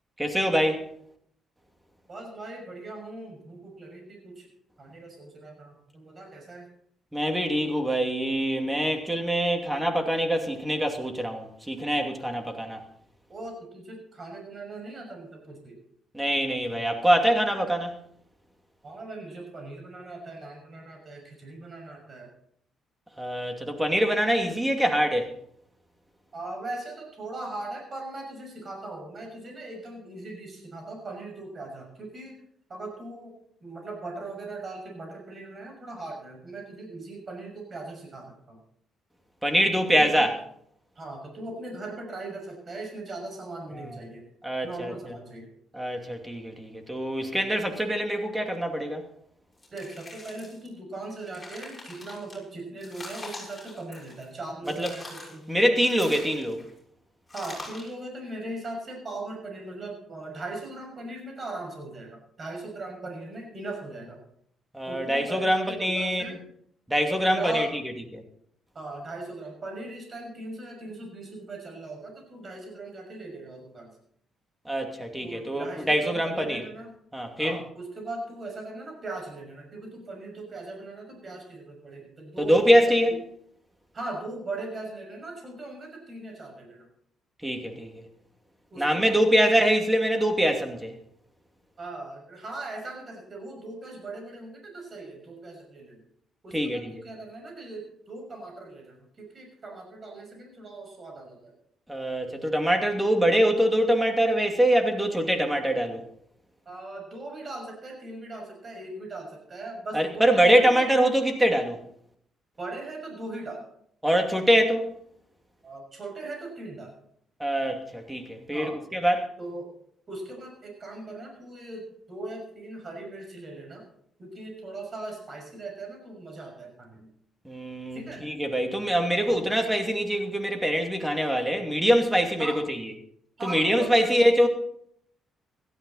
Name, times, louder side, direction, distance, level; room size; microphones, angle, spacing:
voice 1, 0.2-0.9 7.1-12.8 16.1-18.0 23.2-25.3 39.4-40.3 43.8-44.0 44.4-45.2 45.7-49.1 54.7-55.0 55.5-56.6 64.7-66.4 66.9-67.8 68.1-68.2 74.6-76.6 77.1-77.6 82.4-83.1 87.4-88.0 88.8-90.9 96.5-97.0 101.9-106.0 109.9-111.8 114.0-114.9 117.4-119.3 127.4-132.9 133.4-134.5, equal, 10° right, 2.7 m, -24 dB
voice 2, 2.1-4.5 4.8-6.7 13.3-15.8 18.8-22.3 26.3-32.4 32.7-33.3 33.6-38.6 39.7-40.3 41.0-44.3 44.6-45.5 49.7-55.5 57.3-64.2 64.9-66.4 67.2-67.7 68.7-73.9 75.2-76.9 77.4-83.0 83.9-86.9 88.7-89.5 91.8-96.0 96.4-101.5 106.6-110.9 112.6-113.6 115.6-116.9 118.5-118.8 119.4-119.7 120.1-123.8 124.2-127.1 127.9-128.3 129.3-129.4 132.4-132.6 133.4-134.3, right 2 dB, 40° right, 6.1 m, -39 dB
sound 1, 49.6-50.7 51.1-52.4 52.8-54.3 54.6-55.4 55.8-56.7 57.3-58.0, left 2 dB, 15° left, 6.8 m, -43 dB
16.5 x 13.0 x 4.2 m
cardioid pair, 90°, 0 cm